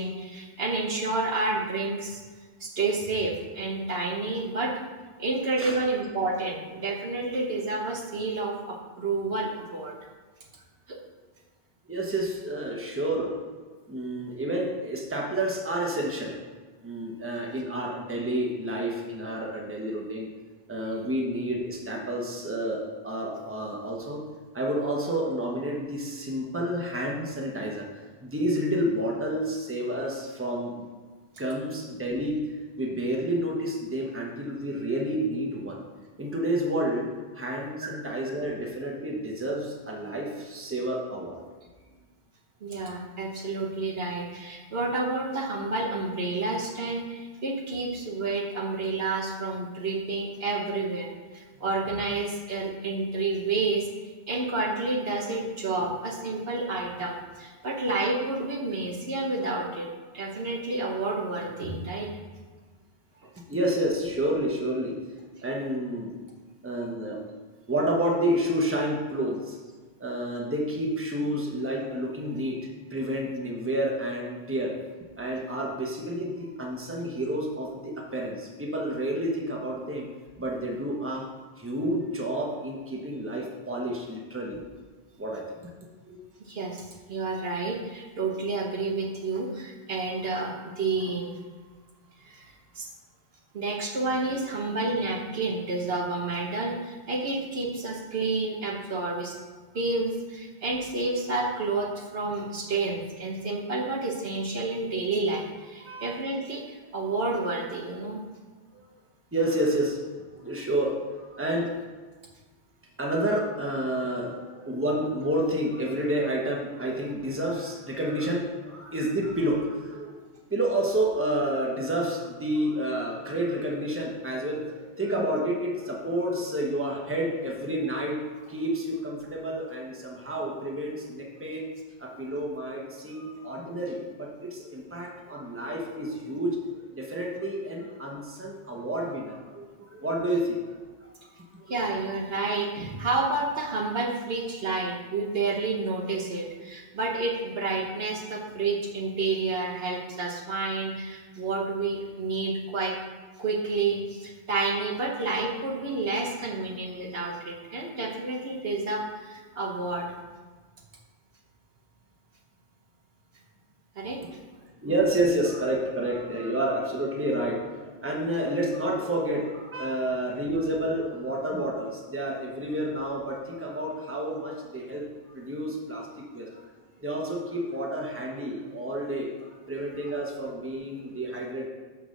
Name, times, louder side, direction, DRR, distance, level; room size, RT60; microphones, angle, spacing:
voice 1, 0.0-2.2 2.6-4.7 5.2-9.9 10.9-11.0 42.6-53.9 54.3-59.9 60.1-62.1 86.4-91.4 92.2-92.9 93.5-99.4 99.7-108.2 141.7-152.9 153.4-160.1 164.0-164.2, right 3 dB, 70° right, -1 dB, 1.3 m, -30 dB
voice 2, 11.9-13.3 13.9-16.4 16.8-20.3 20.7-24.2 24.5-27.9 28.2-30.8 31.4-32.4 32.8-35.8 36.2-37.1 37.3-41.4 55.8-55.9 63.5-65.0 65.4-66.1 66.6-67.2 67.7-69.6 70.0-72.6 72.9-74.8 75.2-80.1 80.4-81.3 81.6-84.6 85.2-85.4 86.0-86.2 105.8-106.1 109.3-110.0 110.3-111.7 113.0-120.2 120.5-131.7 132.0-136.6 136.9-139.7 139.9-140.7 141.6-141.8 164.2-164.3 164.8-175.0 175.3-176.1 176.3-176.6 177.0-181.7, right 1 dB, 15° right, -1 dB, 1.1 m, -29 dB
5.9 x 5.5 x 6.4 m, 1.4 s
omnidirectional pair, 1.1 m